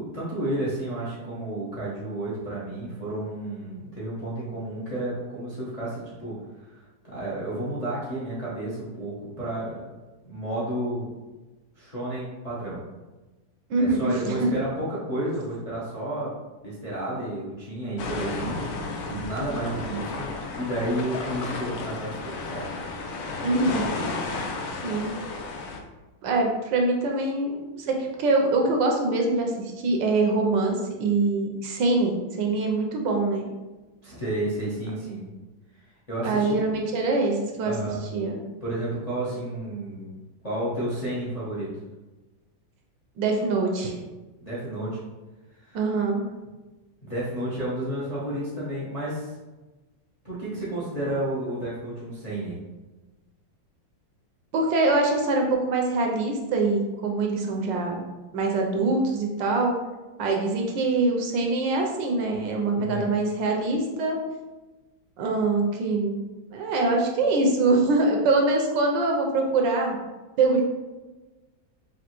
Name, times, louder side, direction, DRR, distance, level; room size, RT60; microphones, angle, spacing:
voice 1, 0.0-9.8 10.2-11.1 11.8-12.8 13.8-16.3 16.6-18.6 19.0-22.7 34.0-35.3 35.7-35.8 36.1-36.5 37.6-38.0 38.6-40.1 40.4-41.7 44.4-45.0 45.6-45.9 47.0-49.3 50.2-52.6 62.8-63.1, right 1 dB, 30° left, -8 dB, 0.7 m, -31 dB
voice 2, 13.7-14.6 23.4-23.9 24.8-25.2 26.2-33.5 36.2-37.7 38.1-38.4 43.2-44.0 45.7-46.2 54.5-58.0 58.3-59.7 60.2-64.2 65.2-66.2 66.5-70.0 70.4-70.6, right 3 dB, 75° right, 1 dB, 1.2 m, -24 dB
sound 1, 18.0-25.8, left 3 dB, 75° left, 0.8 m, -33 dB
5.1 x 2.7 x 2.9 m, 1.2 s
omnidirectional pair, 2.1 m